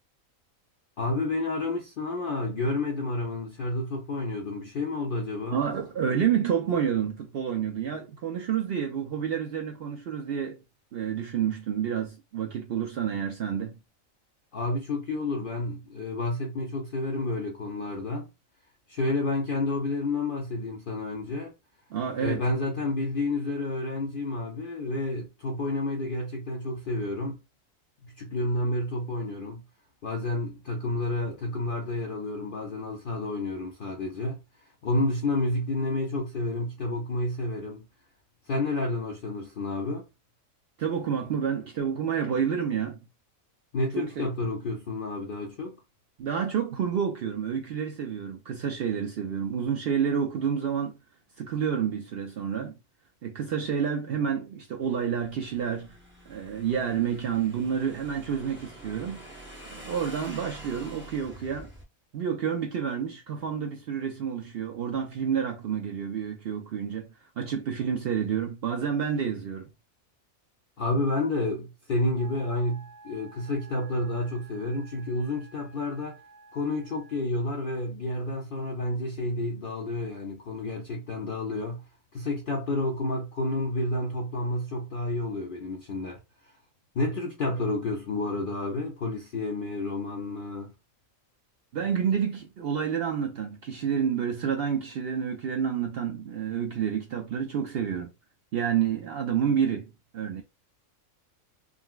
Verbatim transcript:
Abi beni aramışsın ama görmedim aramanı. Dışarıda top oynuyordum. Bir şey mi oldu acaba? Aa, öyle mi? Top mu oynuyordun? Futbol oynuyordun. Ya konuşuruz diye, bu hobiler üzerine konuşuruz diye e, düşünmüştüm. Biraz vakit bulursan eğer sen de. Abi çok iyi olur. Ben e, bahsetmeyi çok severim böyle konularda. Şöyle ben kendi hobilerimden bahsedeyim sana önce. Aa, E, evet. Ben zaten bildiğin üzere öğrenciyim abi ve top oynamayı da gerçekten çok seviyorum. Küçüklüğümden beri top oynuyorum. Bazen takımlara takımlarda yer alıyorum. Bazen halı sahada oynuyorum sadece. Onun dışında müzik dinlemeyi çok severim. Kitap okumayı severim. Sen nelerden hoşlanırsın abi? Kitap okumak mı? Ben kitap okumaya bayılırım ya. Ne tür Çok sev. kitaplar okuyorsun abi daha çok? Daha çok kurgu okuyorum. Öyküleri seviyorum. Kısa şeyleri seviyorum. Uzun şeyleri okuduğum zaman sıkılıyorum bir süre sonra. E, kısa şeyler hemen işte olaylar, kişiler, e, yer, mekan bunları hemen çözmek istiyorum. Oradan başlıyorum okuya okuya. Bir okuyorum bitivermiş. Kafamda bir sürü resim oluşuyor. Oradan filmler aklıma geliyor bir öyküyü okuyunca. Açıp bir film seyrediyorum. Bazen ben de yazıyorum. Abi ben de senin gibi aynı e, kısa kitapları daha çok severim. Çünkü uzun kitaplarda konuyu çok yayıyorlar ve bir yerden sonra bence şey de dağılıyor yani. Konu gerçekten dağılıyor. Kısa kitapları okumak konunun birden toplanması çok daha iyi oluyor benim için de. Ne tür kitaplar okuyorsun bu arada abi? Polisiye mi, roman mı? Ben gündelik olayları anlatan, kişilerin böyle sıradan kişilerin öykülerini anlatan e, öyküleri, kitapları çok seviyorum. Yani adamın biri örneğin.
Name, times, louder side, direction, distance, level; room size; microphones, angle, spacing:
voice 1, 1.0-5.6 14.5-18.3 18.9-21.5 22.2-27.4 28.0-29.6 30.0-34.4 34.8-37.9 38.5-40.1 43.7-45.8 70.8-76.2 76.5-81.8 82.1-86.2 86.9-90.7, left 2 dB, 65° left, 0.5 m, -30 dB
voice 2, 5.5-10.6 10.9-13.8 21.9-22.5 40.8-43.0 43.9-44.3 46.2-51.0 51.4-52.8 53.2-56.0 56.3-59.3 59.7-61.7 62.1-69.7 91.7-98.1 98.5-100.4, right 8 dB, 65° right, 0.6 m, -29 dB
Motorcycle / Engine, 54.8-61.8, right 1 dB, 10° right, 0.7 m, -46 dB
Wind instrument woodwind instrument, 72.1-77.3, right 4 dB, 85° right, 1.7 m, -52 dB
3.8 x 2.1 x 2.3 m
omnidirectional pair, 1.4 m